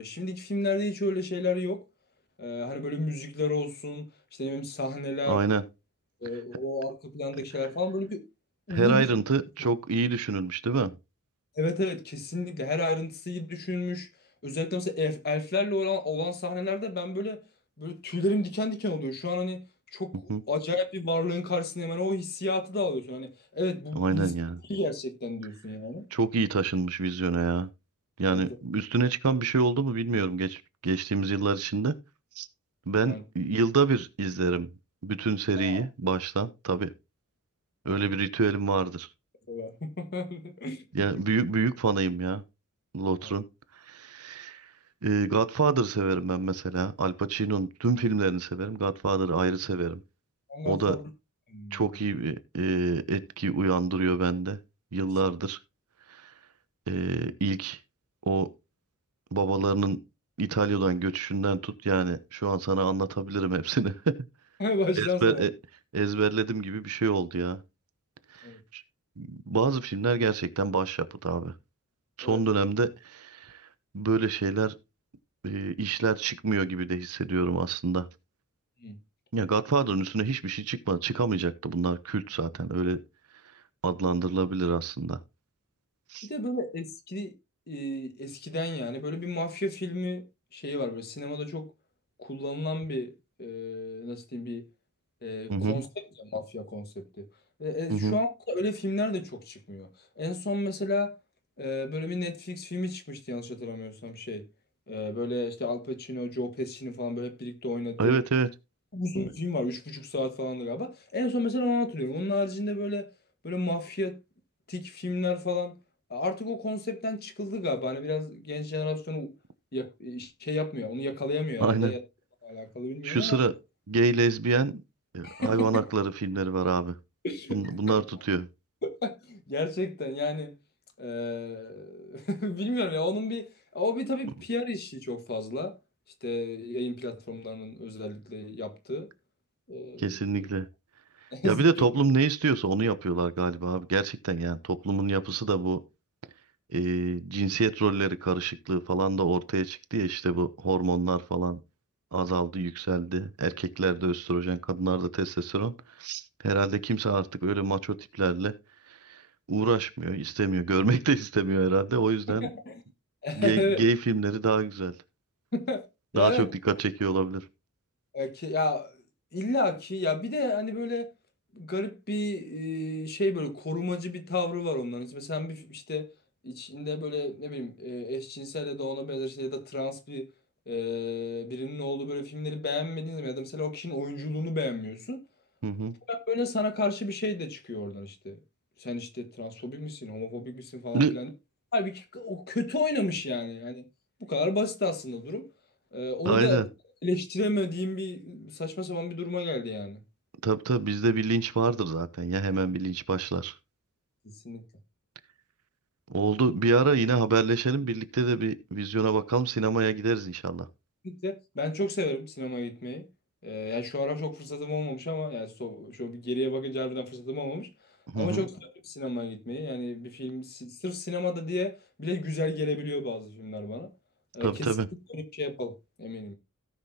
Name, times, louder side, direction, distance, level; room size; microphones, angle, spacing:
voice 1, 0.0-1.8 2.4-4.0 4.3-5.4 6.2-8.2 8.7-9.1 11.5-14.1 14.4-17.4 17.8-19.6 19.9-24.3 24.7-26.1 28.3-28.4 33.0-33.2 35.6-35.8 37.9-38.0 39.5-40.8 50.5-51.0 51.5-51.9 64.6-65.4 68.4-68.6 72.2-72.4 78.8-79.0 86.2-87.3 87.7-90.2 90.5-91.7 92.2-93.1 93.4-94.6 95.2-95.9 96.2-97.2 97.6-99.9 100.2-101.1 101.6-104.5 104.9-108.2 108.9-113.1 113.4-114.1 114.7-115.7 116.1-119.3 119.7-122.0 122.4-123.4 125.2-125.7 127.2-127.6 127.9-128.0 128.8-130.5 131.0-133.5 133.7-135.7 136.2-139.1 139.7-140.2 141.3-141.9 162.3-162.8 163.2-163.8 165.5-165.8 166.1-166.5 168.1-168.9 169.3-171.1 171.5-176.1 176.4-180.3 180.7-185.2 186.1-188.4 188.8-191.3 191.7-193.8 194.2-195.4 195.9-196.6 197.0-200.0 204.2-204.6 211.0-213.0 213.4-217.7 218.1-223.9 224.3-224.7 225.1-226.3, left 2 dB, 45° left, 1.6 m, -31 dB
voice 2, 5.2-5.6 8.7-10.9 20.3-20.4 24.0-24.6 26.1-27.7 28.2-32.0 32.4-32.5 32.9-34.7 35.0-36.9 37.8-39.1 40.9-42.4 42.9-43.4 43.9-44.6 45.0-50.0 50.7-51.0 51.7-54.6 54.9-55.6 56.9-57.8 58.3-58.5 59.3-60.0 60.4-64.3 65.0-65.5 65.9-67.6 68.7-68.8 69.2-71.5 72.2-73.6 73.9-74.7 75.4-78.1 79.3-83.0 83.8-85.2 86.1-86.3 95.5-95.8 97.9-98.2 108.0-108.5 121.6-121.9 123.0-123.5 123.9-124.8 125.1-126.9 127.5-128.5 140.0-140.7 141.4-145.8 146.7-151.6 152.1-155.7 156.0-158.5 159.1-159.2 159.5-162.5 163.3-165.0 166.1-167.4 185.6-185.9 190.9-191.1 196.2-196.7 200.4-203.5 206.1-210.7 218.1-218.4 224.4-224.9, right 4 dB, 80° right, 0.8 m, -26 dB
17.0 x 5.9 x 2.8 m
head